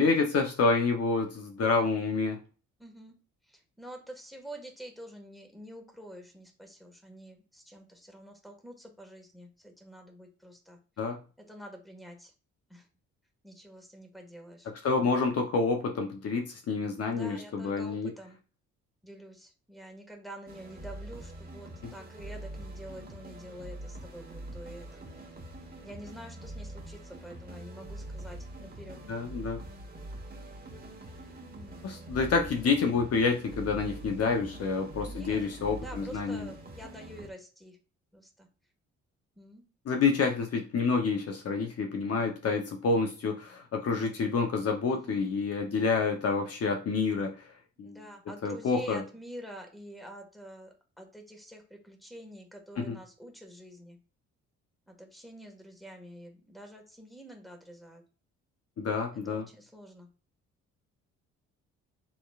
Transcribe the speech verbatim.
верится, что они будут в здравом уме. Мгм. Но ото всего детей тоже не не укроешь, не спасешь. Они с чем-то всё равно столкнутся по жизни. С этим надо будет просто Да. это надо принять. Ничего с этим не поделаешь. Так что можем тока опытом поделиться с ними, Да, знаниями, я чтобы только они опытом делюсь. Я никогда на неё не давлю, что вот так и эдак не делай, то не делай, это с тобой будет то и это. Я не знаю, что с ней случится, поэтому я не могу сказать наперёд. Да, да. Мгм. Пос да и так и детям будет приятнее, когда на них не давишь, а просто Нет, делишься да, опытом и знаниями. просто я даю ей расти. Просто. М. Замечательно, ведь немногие щас родители понимают, пытаются полностью окружить ребенка заботой и отделяют, а, вообще от мира. И Да, от это друзей, от плохо. мира и от, э, от этих всех приключений, которые Мгм. нас учат жизни. От общения с друзьями и даже от семьи иногда отрезают. Да, Это да. очень сложно.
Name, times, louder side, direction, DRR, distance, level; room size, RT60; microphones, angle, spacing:
voice 1, 0.0-2.4 11.0-11.2 14.7-18.1 29.1-29.6 31.8-36.5 39.9-47.5 47.8-48.0 48.4-49.0 52.8-53.0 58.8-59.5, left 4 dB, 55° left, 3 dB, 0.8 m, -28 dB
voice 2, 1.7-2.1 2.8-3.2 3.5-10.8 11.5-12.3 12.7-12.8 13.4-14.7 16.9-18.4 19.0-25.0 25.8-29.0 31.5-31.9 34.9-35.5 35.8-37.8 38.1-38.5 39.4-39.7 44.9-45.3 47.8-54.0 54.9-58.0 59.1-60.1, equal, ahead, 3 dB, 1.6 m, -47 dB
sound 1, 20.5-37.3, right 1 dB, 30° right, 1.3 m, -44 dB
6.9 x 3.2 x 2.4 m, 0.35 s
cardioid pair, 90°, 30 cm